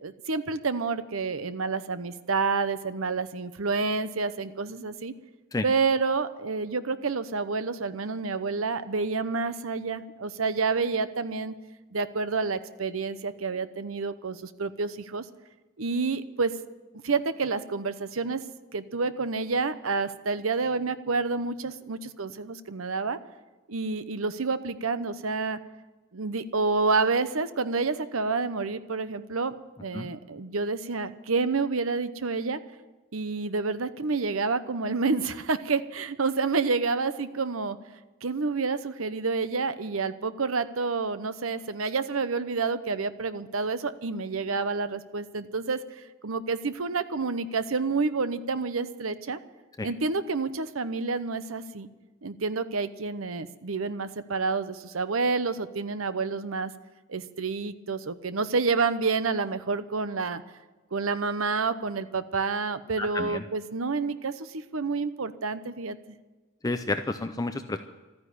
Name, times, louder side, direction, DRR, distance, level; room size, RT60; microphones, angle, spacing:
voice 1, 0.0-5.1 5.6-11.5 11.9-15.2 15.8-16.5 17.0-18.4 18.7-23.2 23.7-25.6 26.1-29.5 29.8-32.6 33.1-37.8 38.2-49.4 49.8-51.9 52.2-56.7 57.1-60.4 60.9-66.0, right 4 dB, 80° right, 13 dB, 0.9 m, -29 dB
voice 2, 63.0-63.4 66.6-67.8, left 2 dB, 15° left, 8 dB, 0.5 m, -30 dB
13.5 x 9.7 x 10.0 m, 1.2 s
head